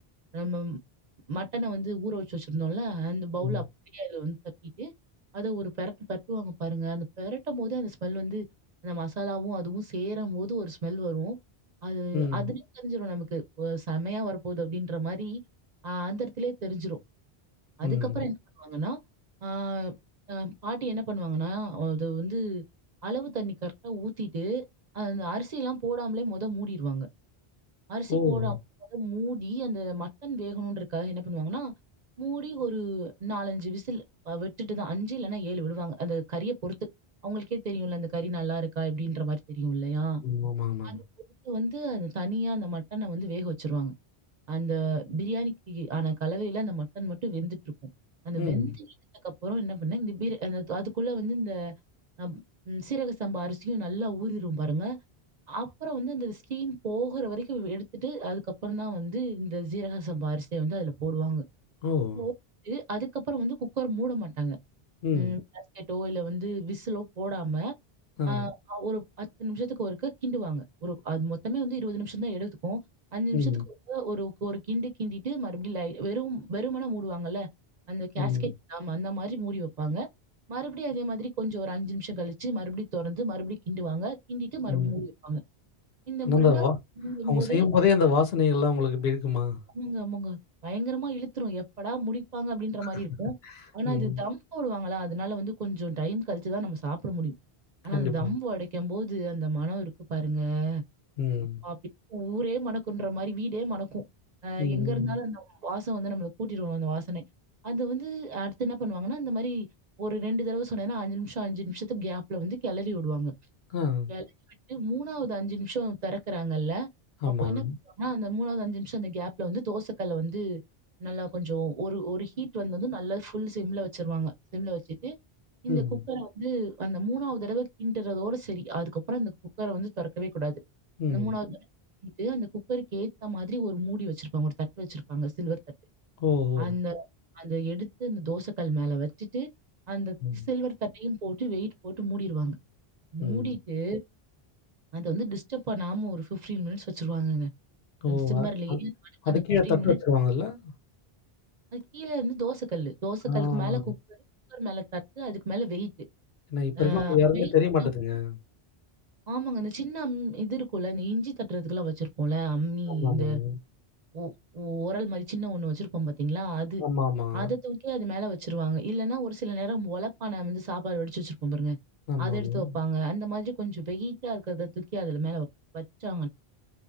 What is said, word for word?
நம்ம மட்டன வந்து ஊற வச்சு வச்சிருந்தோம்ல, அந்த பவுல ம். அப்படியே அதில வந்து தட்டிட்டு, அத ஒரு பெரட்டு பெரட்டுவாங்க பாருங்க. அந்த பெரட்டும்போதே அந்த ஸ்மெல் வந்து அந்த மசாலாவும், அதுவும் சேரும்போது ஒரு ஸ்மெல் வரும். அது ம். அதிலேயே தெரிஞ்சிரும் நமக்கு. ஒ செமையா வரப்போகுது அப்படின்ற மாரி, அ அந்த இடத்துலயே தெரிஞ்சிரும். அதுக்கப்புறம் ம். என்ன பண்ணுவாங்கன்னா, ஆ அ பாட்டி என்ன பண்ணுவாங்கன்னா, அது வந்து அளவு தண்ணி கரெக்ட்டா ஊத்திட்டு, அந்த அரிசிலாம் போடாமலே மொத மூடிருவாங்க. அரிசி ஓ! போடாம மொத மூடி, அந்த மட்டன் வேகணுன்றதுக்காக என்ன பண்ணுவாங்கன்னா, மூடி ஒரு நாலு, அஞ்சு விசில் அ விட்டுட்டு தான் அஞ்சு இல்லன்னா ஏழு விடுவாங்க. அந்த கறிய பொறுத்து. அவங்களுக்கே தெரியும்ல, அந்த கறி நல்லா இருக்கா? எப்படின்ற மாரி தெரியும் இல்லையா? ம். ஆமாமாங்க. அது பொறுத்து வந்து அது தனியா அந்த மட்டன வந்து வேக வச்சுருவாங்க. அந்த பிரியாணிக்கு ஆன கலவையில அந்த மட்டன் மட்டும் வெந்துட்டுருக்கும். அந்த வெந்து ம். எடுத்ததுக்கப்புறம் என்ன பண்ணேன், இந்த பிரி அந்த அதுக்குள்ள வந்து இந்த அம் ம் சீரக சம்பா அரிசியும் நல்லா ஊறிரும் பாருங்க. அப்புறம் வந்து அந்த ஸ்டீம் போகுற வரைக்கும் எடுத்துட்டு, அதுக்கப்புறம் தான் வந்து இந்த ஜீரக சம்பா அரிசிய வந்து அதில போடுவாங்க. ஓ! போட்டு அதுக்கப்புறம் வந்து குக்கர் மூட மாட்டாங்க. ம் ம். கேஸ்கெட்டோ இல்ல வந்து விசிலோ போடாம, ஆ. ஆ ஒரு பத்து நிமிஷத்துக்கு ஒருக்க கிண்டுவாங்க. ஒரு அது மொத்தமே வந்து இருபது நிமிஷம் தான் எடுத்துக்கும். அஞ்சு ம். நிமிஷத்துக்கு ஒருக்க ஒரு ஒரு கிண்டு கிண்டிட்டு மறுபடியும் லை வெறும் வெறுமனே மூடுவாங்கல்ல. அந்த ம். கேஸ்கெட் இல்லாம அந்த மாரி மூடி வைப்பாங்க. மறுபடியும் அதே மாதிரி கொஞ்சம் ஒரு அஞ்சு நிமிஷம் கழிச்சு மறுபடியும் தொறந்து மறுபடியும் கிண்டுவாங்க. கிண்டிட்டு மறுபடியும் ம். மூடி வைப்பாங்க. இந்த ஆனா அந்த வா முன்னாடி அவங்க கிண்டும்போதே செய்யும்போதே அந்த வாசனைகள்லாம் உங்களுக்கு எப்படி இருக்குமா? ஆமாங்க, ஆமாங்க. பயங்கரமா இழுத்துரும். எப்படா முடிப்பாங்க அப்படின்ற மாரி இருக்கும். ஆனா அது ம். தம் போடுவாங்களா, அதனால வந்து கொஞ்சம் டைம் கழிச்சு தான் நம்ம சாப்பிட முடியும். ஆனா அந்த கண்டிப்பா. தம் உடைக்கும்போது அந்த மனம் இருக்கு பாருங்க. ம். அப்படி ஊரே மணக்குன்ற மாரி வீடே மணக்கும். அ எங்க ம். இருந்தாலும் அந்த வாசம் வந்து நம்மள கூட்டிட்டு வரும் அந்த வாசனை. அது வந்து அடுத்து என்ன பண்ணுவாங்கன்னா, இந்த மாரி ஒரு ரெண்டு தடவ சொன்னேன்னா அஞ்சு நிமிஷம் அஞ்சு நிமிஷத்துக்கு கேப்ல வந்து கிளறி விடுவாங்க. ஆ. கிளறி விட்டு மூணாவது அஞ்சு நிமிஷம் திறக்குறாங்கல்ல, அப்போ ஆமா. என்ன பண்ணுவாங்கன்னா, அந்த மூணாவது அஞ்சு நிமிஷம் அந்த கேப்ல வந்து தோசை கல்ல வந்து நல்லா கொஞ்சம் ஒரு ஒரு ஹீட் வந்ததும் நல்லா ஃபுல் சிம்ல வச்சுருவாங்க. சிம்ல வச்சுட்டு, இந்த ம். குக்கர வந்து அந்த மூணாவது தடவ கிண்டுறதோட சரி. அதுக்கப்புறம் அந்த குக்கர வந்து தொறக்கவே கூடாது. அந்த ம். மூணாவது தடவ கிண்டிட்டு, அந்த குக்கருக்கு ஏத்த மாதிரி ஒரு மூடி வச்சிருப்பாங்க. ஒரு தட்டு வச்சிருப்பாங்க. சில்வர் தட்டு. ஓ! ஓ! அந்த அத எடுத்து அந்த தோசை கல் மேல வச்சுட்டு, அந்த ம். சில்வர் தட்டையும் போட்டு வெயிட் போட்டு மூடிருவாங்க. ம். மூடிட்டு அத வந்து டிஸ்டர்ப் பண்ணாம ஒரு பதினைஞ்சு மினிட்ஸ் வச்சுருவாங்கங்க. ஓ! அந்த அ அ சிம்மர்லயே அந்த அதுக்கு கீழ பதினைஞ்சு தட்டு மினிட்ஸ் வச்சுருவாங்கல்ல? அது கீழ வந்து தோசை கல்லு. தோசை ஆ. கல்லுக்கு மேல குக்கர், குக்கர் மேல தட்டு, அதுக்கு மேல வெயிட்டு. ஏன்னா இப்ப ஆ இருக்கவங்களுக்கு யாருக்குமே தெரிய வெயிட் மாட்டேதுங்க. ஆமாங்க. அந்த சின்ன அம் இது இருக்கும்ல, இந்த இஞ்சி தட்டுறதுக்குலாம் வச்சிருப்போம்ல, அம்மி இந்த ஆமாமாங்க. ஒ உரல் மாரி சின்ன ஒண்ணு வச்சிருப்போம் பார்த்தீங்களா? அது. ஆமாமாங்க. அத தூக்கி அது மேல வச்சுருவாங்க. இல்லன்னா ஒரு சில நேரம் ஒலப்பான வந்து சாப்பாடு வடிச்சு வச்சிருப்போம் பாருங்க. அத ஆமாங்க. எடுத்து வைப்பாங்க. அந்த மாதிரி கொஞ்சம் வெயிட்டா இருக்கிறத தூக்கி அதுல மேல வ வச்சாங்க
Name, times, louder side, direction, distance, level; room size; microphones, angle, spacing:
voice 1, 0.3-0.8 1.3-3.6 3.9-4.4 4.8-4.9 5.3-8.5 8.8-11.4 11.8-15.4 15.8-17.0 17.8-19.0 19.4-20.0 20.3-22.6 23.0-24.6 24.9-27.1 27.9-28.5 28.9-31.7 32.2-36.9 37.2-40.2 40.8-41.0 41.4-43.9 44.5-47.6 48.2-48.8 49.2-51.7 52.2-52.4 52.7-55.0 55.5-61.4 62.1-62.3 62.6-64.6 65.1-65.4 65.7-67.7 68.2-72.8 73.1-73.6 73.9-77.5 77.9-80.1 80.5-85.4 86.1-86.7 87.0-87.6 89.7-93.4 93.7-97.3 97.8-100.8 101.6-101.8 102.1-104.0 104.4-107.2 107.6-109.7 110.0-113.3 114.1-114.2 114.7-116.9 117.3-117.6 118.0-120.6 121.0-125.2 125.6-129.3 129.6-130.5 131.1-131.6 132.0-135.6 136.6-137.0 137.4-139.5 139.9-142.6 143.1-144.0 144.9-147.5 148.1-148.9 149.3-150.0 151.7-153.9 154.5-155.9 156.8-157.5 157.8-157.9 159.3-163.4 164.1-166.8 167.3-171.8 172.2-175.5 175.7-176.3, right 2 dB, 55° right, 0.5 m, -32 dB
voice 2, 12.1-12.5 17.8-18.2 28.1-28.6 40.2-41.0 48.3-48.7 61.8-62.2 65.0-65.4 68.2-68.5 73.3-73.6 78.2-78.5 84.7-84.9 86.2-86.8 87.3-89.6 92.8-92.9 93.4-93.5 93.8-94.2 97.9-98.3 101.2-101.6 104.6-105.2 113.7-114.1 117.2-117.7 125.7-126.0 131.0-131.3 136.2-136.7 140.2-140.4 143.2-143.5 148.0-148.8 149.2-150.7 153.3-153.9 156.5-158.4 162.9-163.6 166.8-167.5 172.1-172.8, left 6 dB, 80° left, 1.0 m, -26 dB
2.7 x 2.3 x 2.4 m
omnidirectional pair, 1.0 m